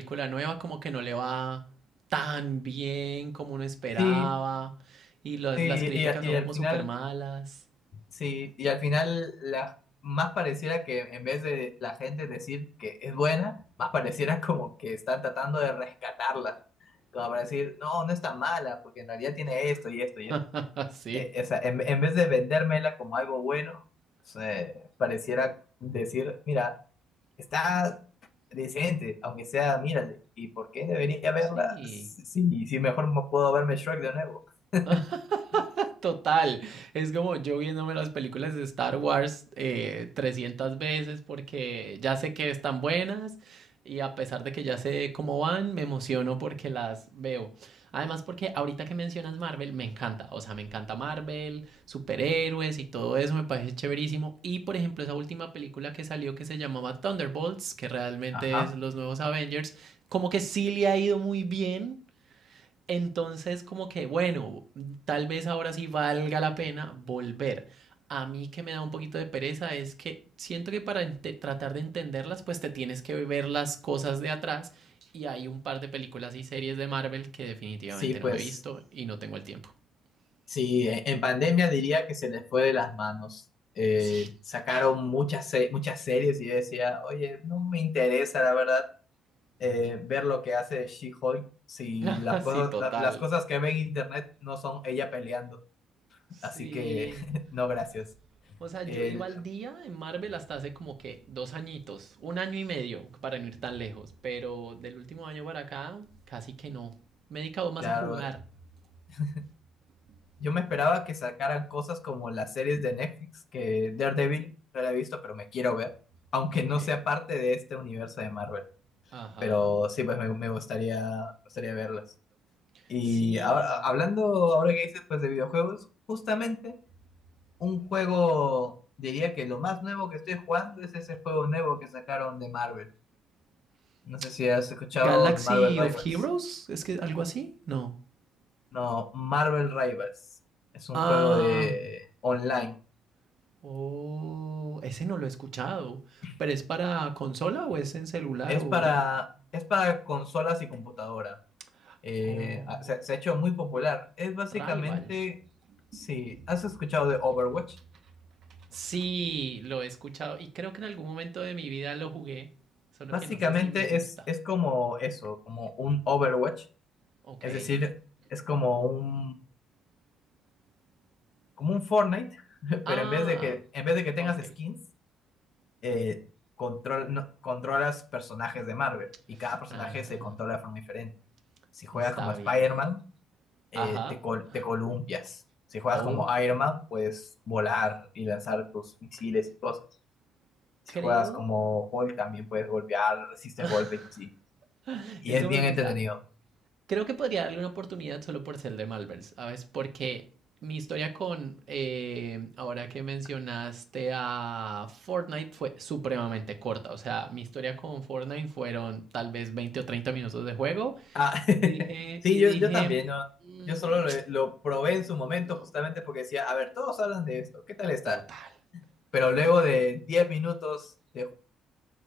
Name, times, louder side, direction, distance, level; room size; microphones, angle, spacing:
voice 1, 0.0-1.6 2.1-7.6 20.3-21.3 31.6-32.0 34.9-62.0 62.5-79.6 84.0-84.3 84.7-84.8 92.0-93.2 96.4-97.2 98.6-106.9 107.3-108.4 116.8-116.9 119.1-119.7 123.1-123.6 134.9-137.9 140.9-141.7 143.6-149.0 151.8-152.0 152.2-153.0 154.5-155.1 155.9-156.1 156.3-156.4 158.7-162.5 163.0-164.0 167.3-167.8 172.9-173.5 174.2-174.3 179.7-180.3 181.9-182.6 183.7-184.2 184.5-184.6 185.9-186.4 190.9-191.4 193.6-194.1 194.9-195.9 196.9-200.2 200.6-211.2 211.6-213.0 213.4-213.8 215.5-215.6 218.1-218.5, right 6 dB, 65° right, 1.1 m, -33 dB
voice 2, 4.0-4.3 5.6-6.9 8.1-9.7 10.0-13.5 13.8-16.5 17.1-20.3 21.1-23.8 24.3-25.5 25.8-26.7 27.5-27.9 28.5-31.8 32.3-34.4 34.7-34.8 58.3-58.7 78.0-78.6 80.5-83.4 83.8-88.8 89.6-91.4 91.7-95.6 96.4-98.0 98.9-99.4 107.8-108.3 109.1-109.4 110.4-113.1 113.5-115.9 116.3-118.6 119.4-122.0 122.9-125.8 126.1-126.7 127.6-128.7 129.0-132.9 134.1-136.0 138.7-140.1 140.7-142.8 146.2-146.3 148.5-149.3 149.5-151.4 152.0-155.3 155.9-157.8 163.1-166.5 167.4-167.9 168.3-169.3 171.6-172.3 172.6-174.8 175.8-176.2 176.6-179.1 179.4-181.1 181.8-183.0 183.7-185.4 185.7-188.8 189.1-189.8 190.9-193.9 194.2-194.3 195.2-196.2 211.1-211.9 212.2-213.3 213.6-217.4 217.8-218.2 218.7-218.8 219.1-221.3, left 4 dB, 60° left, 0.9 m, -29 dB
6.7 x 3.8 x 6.3 m
cardioid pair, 80°, 0 cm